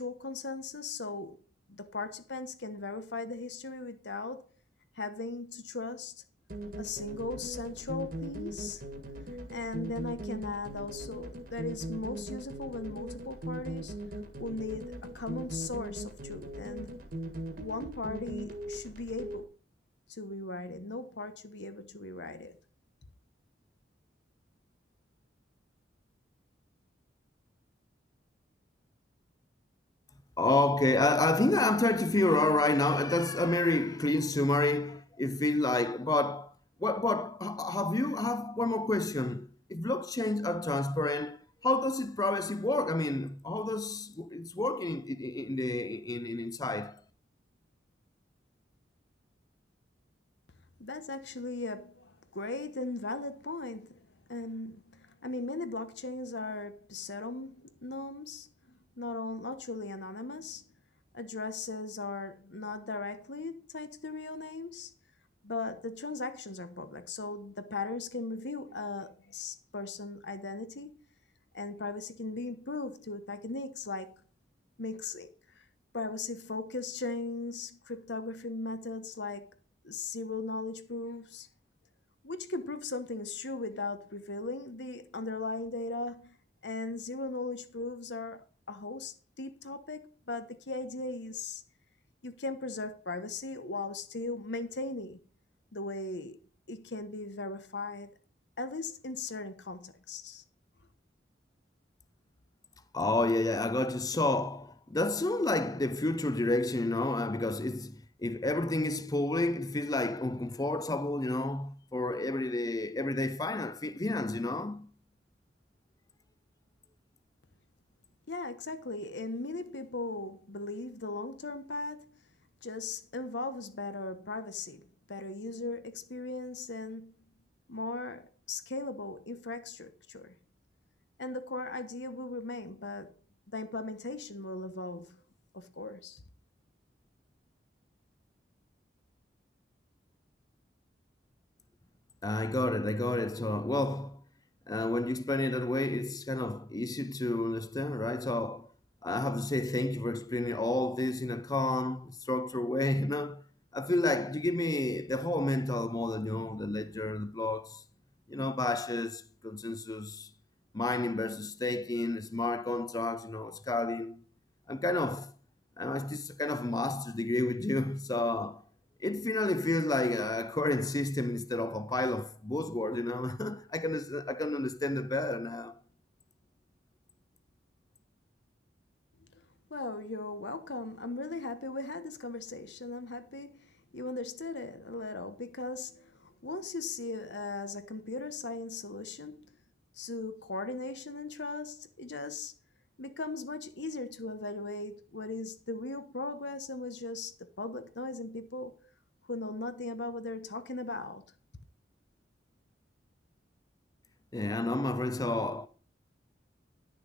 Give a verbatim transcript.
factual consensus, so the participants can verify the history without having to trust a single central piece. And then I can add also that is most useful when multiple parties will need a common source of truth, and one party should be able to rewrite it. No part should be able to rewrite it. Okay, I, I think that I'm trying to figure out right now. and That's a very clean summary. It feels like, but what? But h- have you have one more question? If blockchains are transparent, how does it privacy work? I mean, how does it's working in, in, in the in, in inside? That's actually a great and valid point. And I mean, many blockchains are pseudonyms, not on, not truly anonymous. Addresses are not directly tied to the real names, but the transactions are public, so the patterns can reveal a s- person identity, and privacy can be improved through techniques like mixing privacy focused chains, cryptography methods like zero knowledge proofs, which can prove something is true without revealing the underlying data. And zero knowledge proofs are a whole deep topic, but the key idea is you can preserve privacy while still maintaining the way it can be verified, at least in certain contexts. Oh yeah, yeah, I got you. So that sounds like the future direction, you know, uh, because it's if everything is public, it feels like uncomfortable, you know, for everyday everyday finance, finance, you know. Yeah, exactly. And many people believe the long term path just involves better privacy, better user experience, and more scalable infrastructure. And the core idea will remain, but the implementation will evolve, of course. I got it. I got it. So, well, uh, when you explain it that way, it's kind of easy to understand, right? So, I have to say thank you for explaining all this in a calm, structured way. You know, I feel like you give me the whole mental model. You know, the ledger, the blocks, you know, bashes, consensus, mining versus staking, smart contracts. You know, scaling. I'm kind of, I'm this kind of master's degree with you. So it finally feels like a current system instead of a pile of buzzwords, you know. I can I can understand it better now. Well, you're welcome. I'm really happy we had this conversation. I'm happy you understood it a little because once you see it as a computer science solution to coordination and trust, it just becomes much easier to evaluate what is the real progress and what's just the public noise and people who know nothing about what they're talking about. Yeah, I know, my friend. So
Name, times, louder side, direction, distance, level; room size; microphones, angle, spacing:
voice 1, 0.0-1.4 1.7-4.4 5.0-6.1 6.8-8.8 9.3-13.9 14.4-16.9 17.6-19.5 20.1-22.6 50.8-60.6 61.1-64.9 65.4-71.0 71.5-74.1 74.8-75.3 75.6-75.7 75.9-79.5 79.8-81.5 82.2-86.4 86.6-91.6 92.2-95.2 95.7-96.4 96.7-98.1 98.6-100.4 118.3-122.2 122.6-127.2 127.7-130.3 131.2-133.1 133.5-135.2 135.5-136.2 179.7-189.5 190.0-192.5 193.0-198.7 199.3-201.2, left 3 dB, 75° left, 1.2 m, -38 dB
sound 1, 6.5-19.4, right 1 dB, 50° right, 1.8 m, -40 dB
voice 2, 30.4-36.5 36.8-47.0 102.9-114.9 142.2-144.2 144.7-148.7 149.0-153.4 153.7-157.8 158.3-160.3 160.7-164.2 164.7-165.3 165.8-168.6 169.0-175.8 204.3-205.7, left 2 dB, 20° left, 0.6 m, -30 dB
10.5 x 6.8 x 5.3 m
head